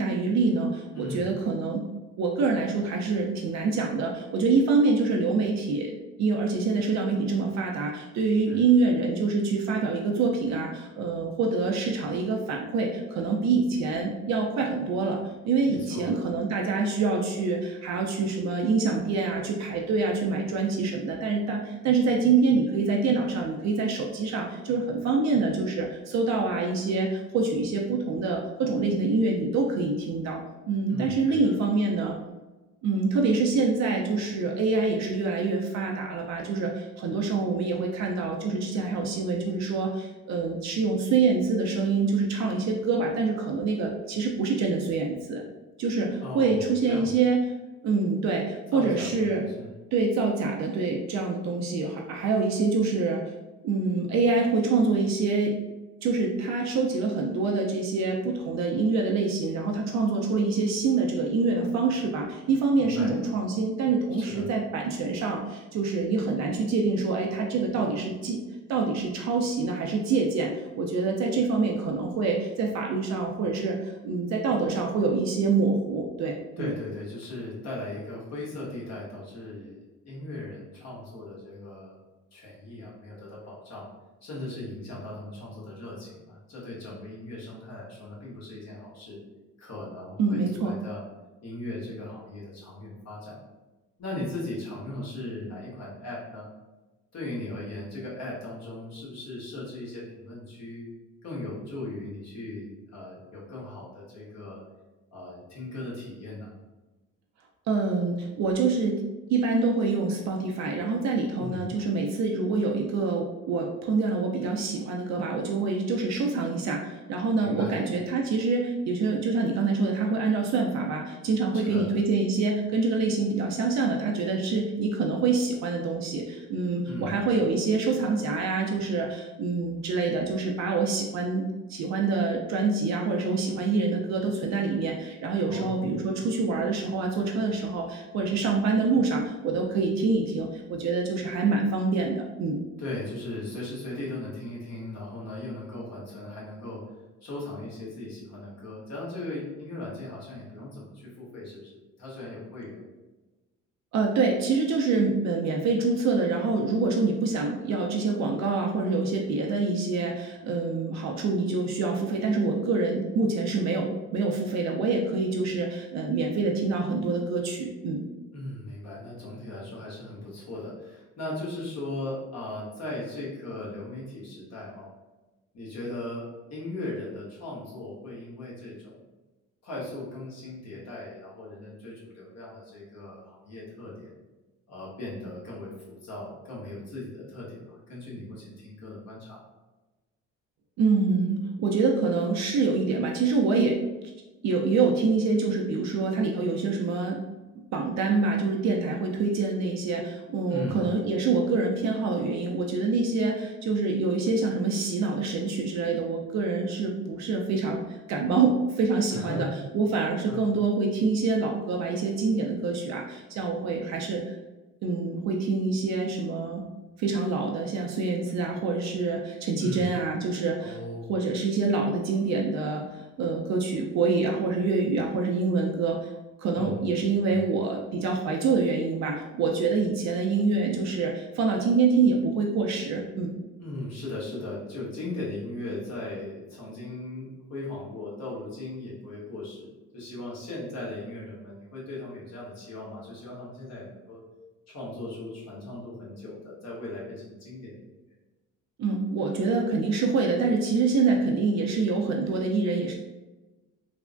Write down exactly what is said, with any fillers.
大于利呢？我觉得嗯。可能我个人来说还是挺难讲的。我觉得一方面就是流媒体，因为而且现在社交媒体这么发达，对于是。音乐人就是去发表一个作品啊，呃，获得市场的一个反馈，可能比以前要快很多了。因为以前没错。可能大家需要去还要去什么音响店啊，去排队啊，去买专辑什么的。但是但但是在今天你可以在电脑上，你可以在手机上，就是很方便地就是搜到啊，一些获取一些不同的各种类型的音乐，你都可以听到。嗯，但嗯，是另一方面呢，嗯，特别是现在就是 AI 也是越来越发达了吧，就是很多时候我们也会看到，就是之前还有新闻，就是说，呃，是用孙燕姿的声音就是唱了一些歌吧，但是可能那个其实不是真的孙燕姿，就是会出哦，这样子。现一些嗯，对，或者造假的东是西。对，造假的，对，这样的东西。还还有一些就是，嗯，AI 会创作一些就是它收集了很多的这些不同的音乐的类型，然后它创作出了一些新的这个音乐的方式吧。一方面是一种明白。创新，但是同时在是的。版权上，就是你很难去界定说，哎，它这个到底是借到底是抄袭呢，还是借鉴。我觉得在这方面可能会在法律上，或者是，嗯，在道德上会有一些模糊，对。对对对，就是带来一个灰色地带，导致音乐人创作的这个权益啊，没有得到保障，甚至是影响到他们创作的热情啊。这对整个音乐生态来说呢，并不是一件好事，可能嗯，会没错。阻碍到音乐这个行业的长远发展。那你自己常用的是哪一款 App 呢？对于你而言，这个 App 当中是不是设置一些评论区，更有助于你去，呃，有更好的这个，呃，听歌的体验呢？嗯，我就是一般都会用 Spotify，然后在里头呢，嗯。就是每次如果有一个我碰见了我比较喜欢的歌吧，我就会就是收藏一下。然后呢，明白。我感觉它其实也是就像你刚才说的，它会按照算法吧，经常会是的。给你推荐一些跟这个类型比较相像的，它觉得是你可能会喜欢的东西。嗯，我还嗯。会有一些收藏夹呀，就是，嗯，之类的，就是把我喜欢喜欢的专辑啊，或者是我喜欢艺人的歌都存在里面。然后有时候比哦。如说出去玩儿的时候啊，坐车的时候，或者是上班的路上，我都可以听一听，我觉得就是还蛮方便的，嗯。对，就是随时随地都能听一听，然后呢，又能够缓存，还能够收藏一些自己喜欢的歌。加上这个音乐软件好像也不用怎么去付费，是不是？它虽然有会员。呃，对，其实就是，呃，免费注册的，然后如果说你不想要这些广告啊，或者有一些别的一些，呃，好处，你就需要付费。但是我个人目前是没有没有付费的，我也可以就是，呃，免费地听到很多的歌曲，嗯。嗯，明白，那总体来说还是很不错的。那就是说，啊，在这个流媒体时代哈，你觉得音乐人的创作会因为这种快速更新迭代，然后人人追逐流量的这个行业特点，而变得更为浮躁，更没有自己的特点吗？根据你目前听歌的观察。嗯，我觉得可能是有一点吧。其实我也有也有听一些，就是比如说它里头有一些什么榜单吧，就是电台会推荐的那些，嗯，可嗯。能也是我个人偏好的原因。我觉得那些就是有一些像什么洗脑的神曲之类的，我个人是不是非常感冒，非常喜欢的。我反而是更多会听一些老歌吧，一些经典的歌曲啊，像我会还是，嗯，会听一些什么非常老的，像孙燕姿啊，或者是陈绮贞嗯，啊，就是或哦。者是一些老的经典的，呃，歌曲，国语啊，或者是粤语啊，或者是英文歌。可能哦。也是因为我比较怀旧的原因吧，我觉得以前的音乐就是放到今天听也不会过时，嗯。嗯，是的是的，就经典的音乐在曾经辉煌过，到如今也不会过时。就希望现在的音乐人们，你会对他们有这样的期望吗？就希望他们现在也能够创作出传唱度很久的，在未来变成经典的音乐。嗯，我觉得肯定是会的，但是其实现在肯定也是有很多的艺人也是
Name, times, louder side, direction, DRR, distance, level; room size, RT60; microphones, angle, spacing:
voice 1, 0.0-1.9 2.2-5.9 6.2-32.2 32.8-45.4 45.8-47.4 47.8-49.4 49.9-53.2 53.6-55.6 56.0-68.4 68.7-76.7 90.2-90.7 107.7-109.0 109.3-142.6 153.9-168.0 190.8-193.8 194.4-197.2 197.7-207.8 208.1-209.5 209.7-214.4 214.8-216.7 217.0-220.8 221.1-222.8 223.2-226.1 226.4-233.3 248.8-252.9, right 4 dB, 65° right, 0 dB, 0.4 m, -26 dB
voice 2, 0.9-1.3 8.5-8.6 15.7-16.1 30.9-31.6 46.2-47.1 48.7-49.7 62.8-63.2 64.2-64.5 76.6-79.8 80.1-82.0 82.3-83.9 84.2-89.2 89.6-91.0 91.4-93.4 94.0-96.5 97.1-100.8 101.2-104.6 105.1-106.5 111.4-111.7 117.4-117.7 121.6-121.9 126.8-127.2 135.5-136.0 142.8-146.8 147.2-152.8 168.3-174.9 175.5-179.0 179.6-184.1 184.7-189.4 200.5-200.9 209.1-209.5 210.3-210.4 219.6-219.9 220.6-221.1 226.5-226.9 227.3-227.5 233.6-244.2 244.7-247.9, left 2 dB, 60° left, -5 dB, 1.2 m, -38 dB
3.3 x 2.0 x 2.4 m, 1.1 s
cardioid pair, 90°, 30 cm